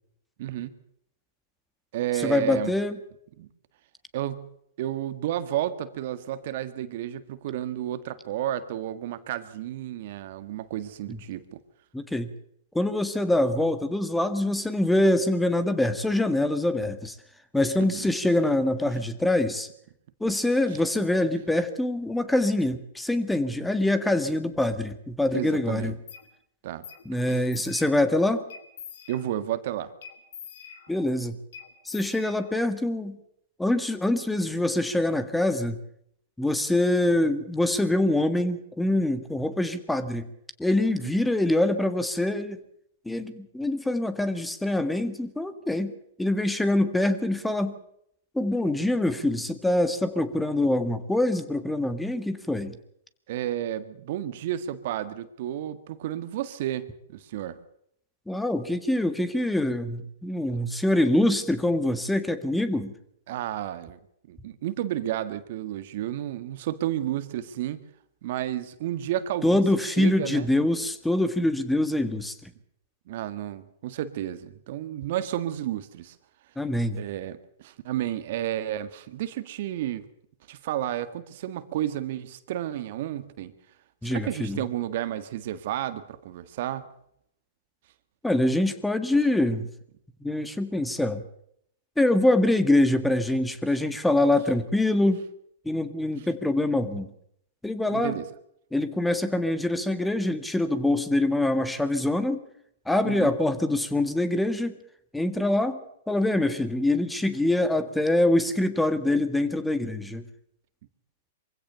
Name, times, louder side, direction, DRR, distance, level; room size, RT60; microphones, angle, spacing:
voice 1, 0.4-0.8 1.9-2.7 3.4-3.5 4.1-4.5 4.8-11.6 17.8-18.1 25.3-25.9 26.6-26.8 27.3-27.4 29.1-29.9 41.0-41.3 53.3-57.6 63.3-64.0 64.3-67.8 68.2-69.6 70.0-70.5 73.1-76.2 76.9-80.1 80.5-83.5 84.0-86.9 96.2-96.3 97.9-98.3 103.0-103.3, right 12 dB, 55° right, 12 dB, 1.7 m, -31 dB
voice 2, 2.2-3.0 11.9-12.3 12.7-17.2 17.5-19.7 20.2-25.9 27.0-28.4 30.9-31.4 31.8-33.2 33.6-35.8 36.4-40.3 40.6-42.6 43.0-45.9 46.2-47.7 48.3-52.8 58.3-62.9 69.4-72.5 76.5-77.0 84.0-84.6 88.2-89.7 90.2-91.2 92.0-95.2 95.6-97.1 97.6-98.2 98.7-102.4 102.8-104.8 105.1-105.8 106.1-110.2, left 1 dB, 5° left, 11 dB, 1.7 m, -24 dB
sound 1, 26.1-26.2 26.8-27.0 27.3-28.1 28.5-29.5 30.0-31.2 31.5-32.8, left 8 dB, 70° left, 3.0 m, -45 dB
23.5 x 16.0 x 6.9 m, 0.72 s
hypercardioid pair, 120°, 0 cm